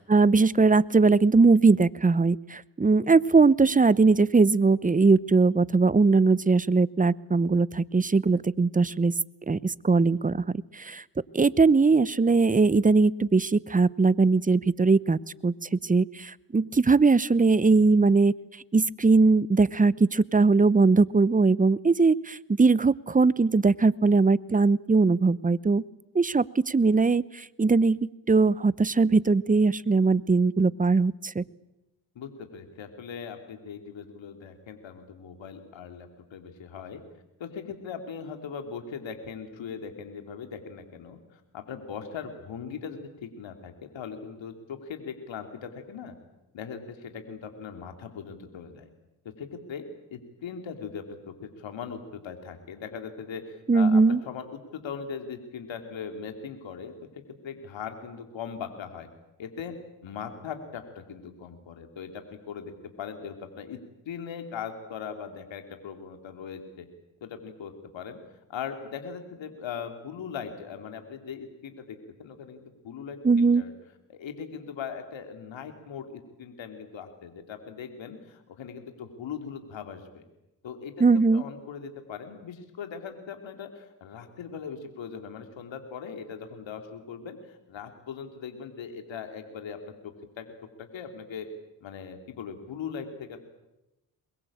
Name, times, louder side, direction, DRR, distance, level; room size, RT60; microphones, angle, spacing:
voice 1, 0.1-9.1 9.5-10.4 10.7-11.0 11.3-18.3 18.7-25.8 26.1-31.4 53.7-54.2 73.2-73.6 81.0-81.4, right 4 dB, 15° right, 21 dB, 0.9 m, -21 dB
voice 2, 32.1-37.0 37.4-46.2 46.5-48.9 49.2-49.8 50.1-56.9 57.4-59.1 59.4-59.8 60.0-62.7 63.0-63.8 64.0-66.9 67.2-68.2 68.5-73.7 74.1-80.2 80.6-90.5 90.8-91.5 91.8-93.4, left 6 dB, 65° left, 6 dB, 3.1 m, -40 dB
24.0 x 21.5 x 8.7 m, 0.97 s
hypercardioid pair, 50°, 48 cm